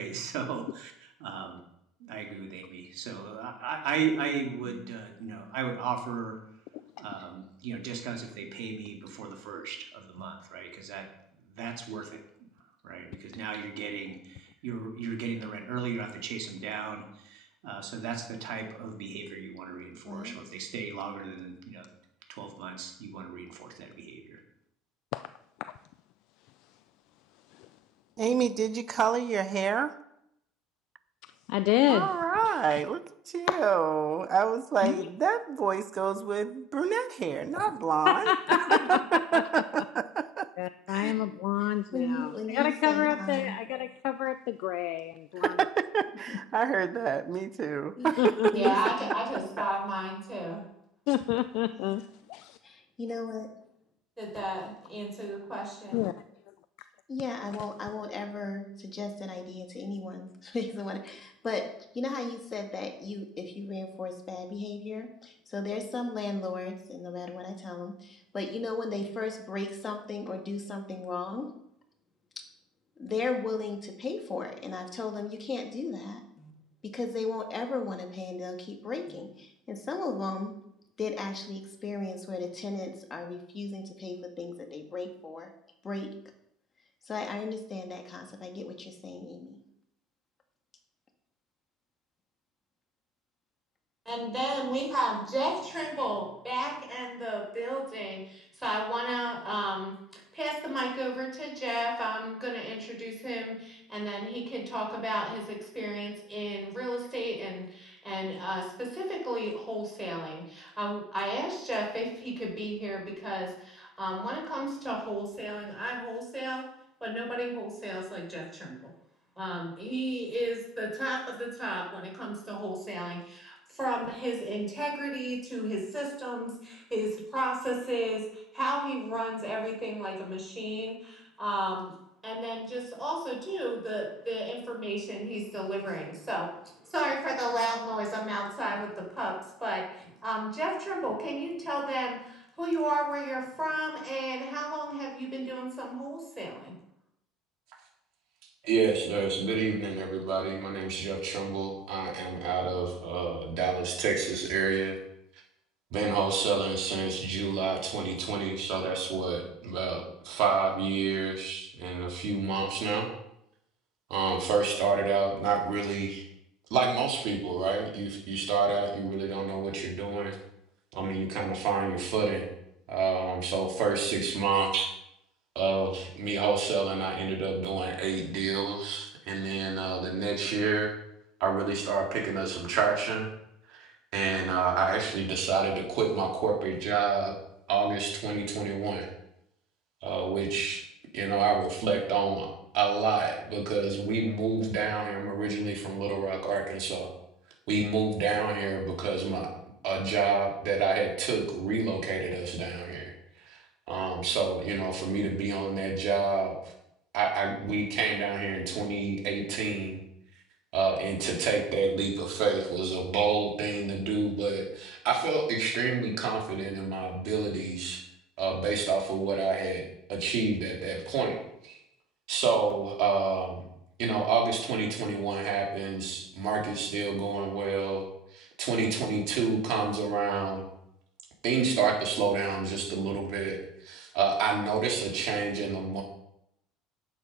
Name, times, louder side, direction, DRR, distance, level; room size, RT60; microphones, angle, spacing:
voice 1, 0.0-1.6 2.0-6.4 7.0-11.1 11.4-12.2 12.8-21.9 22.3-24.4, right 7 dB, 85° right, 4 dB, 2.3 m, -37 dB
voice 2, 20.0-20.3 41.0-41.2 41.6-43.5 46.3-46.4 47.9-48.3 48.5-49.1 51.7-52.1 52.6-53.5 57.1-61.6 61.9-71.5 72.3-72.4 73.0-76.5 76.8-80.5 81.0-85.5 85.8-86.1 87.0-89.6, left 3 dB, 20° left, 4 dB, 1.8 m, -36 dB
voice 3, 28.2-29.9 31.9-33.0 33.3-38.3 38.6-40.5 40.9-41.1 45.4-48.5, right 7 dB, 30° right, 14 dB, 0.6 m, -28 dB
voice 4, 31.5-32.1 32.7-32.8 34.8-35.0 37.6-37.7 38.1-39.0 39.3-39.6 40.6-45.6 48.2-48.5 51.1-52.6 55.9-56.1, left 15 dB, 70° left, 12 dB, 0.4 m, -28 dB
voice 5, 48.5-50.6 54.2-56.0 94.0-116.6 117.0-118.9 119.4-131.9 132.2-136.5 136.8-139.3 139.6-146.7, right 1 dB, 10° right, -2 dB, 4.6 m, -33 dB
voice 6, 148.6-155.0 155.9-163.1 164.1-166.2 166.7-170.4 170.9-172.4 172.9-174.9 175.5-180.9 181.4-183.3 183.7-187.3 187.7-189.1 190.0-190.8 191.1-197.1 197.7-199.5 199.8-203.1 203.4-203.6 203.9-206.6 207.1-210.0 210.7-218.0 218.4-219.8 220.1-221.4 221.6-221.8 222.3-223.6 224.0-228.0 228.3-230.6 231.4-236.0, right 5 dB, 65° right, 0 dB, 3.4 m, -29 dB
11.5 x 8.3 x 5.5 m, 0.75 s
cardioid pair, 155°, 0 cm